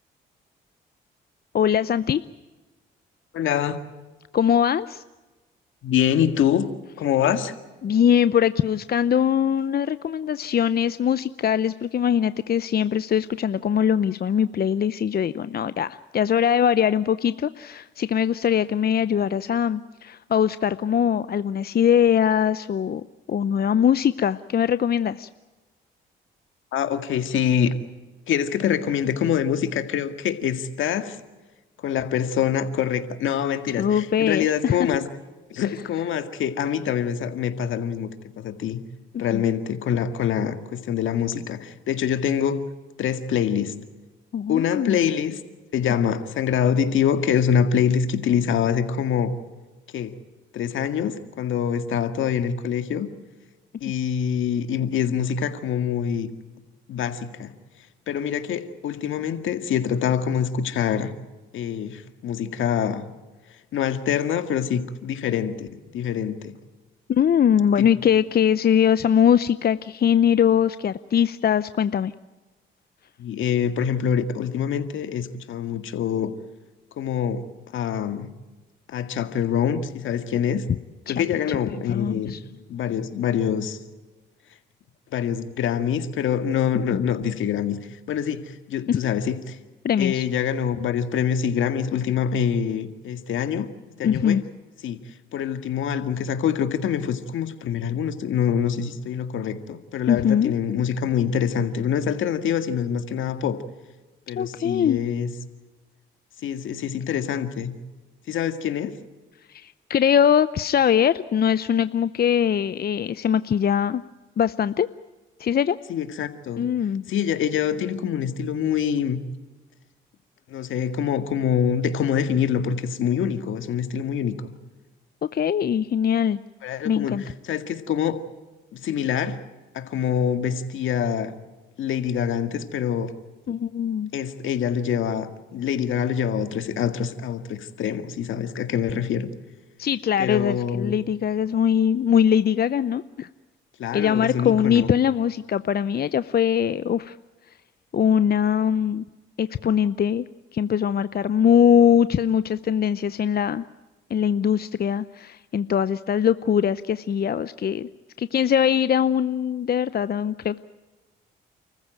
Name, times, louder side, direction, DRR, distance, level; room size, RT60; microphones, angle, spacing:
voice 1, 1.5-2.2 4.3-5.0 7.8-25.3 33.8-34.8 39.3-39.4 44.3-45.0 67.1-72.1 81.1-81.6 81.9-82.4 86.9-87.0 88.9-89.0 89.8-90.2 94.0-94.4 100.1-100.5 104.4-105.0 109.5-114.0 114.4-114.9 115.4-115.8 116.6-117.0 125.3-126.4 126.8-127.2 133.5-134.1 139.8-143.3 143.9-147.2 147.9-149.0 149.4-150.2 150.5-153.6 154.1-157.9 158.2-160.6, left 8 dB, 50° left, 14 dB, 0.7 m, -22 dB
voice 2, 3.3-3.8 5.8-6.7 7.0-7.5 26.7-27.7 28.3-31.2 31.8-35.0 35.5-38.1 38.4-38.8 39.2-42.6 43.0-43.8 44.5-45.4 45.7-49.3 49.9-50.2 50.5-53.1 53.8-56.3 56.9-57.5 58.1-61.1 61.5-63.1 63.7-65.7 65.9-66.5 67.8-67.9 73.2-76.3 77.0-77.4 77.7-78.3 78.9-80.6 81.1-83.8 85.1-89.6 90.0-93.7 94.0-94.4 94.8-95.0 95.3-103.6 104.3-105.3 106.4-107.7 108.3-109.0 115.9-116.7 117.1-119.2 120.5-124.5 126.6-127.2 127.4-128.2 128.7-129.4 129.7-131.3 131.8-133.1 134.1-135.3 135.5-139.3 140.2-140.9 143.8-144.9, left 8 dB, 75° left, 9 dB, 2.0 m, -25 dB
29.5 x 14.5 x 9.1 m, 1.2 s
supercardioid pair, 60°, 20 cm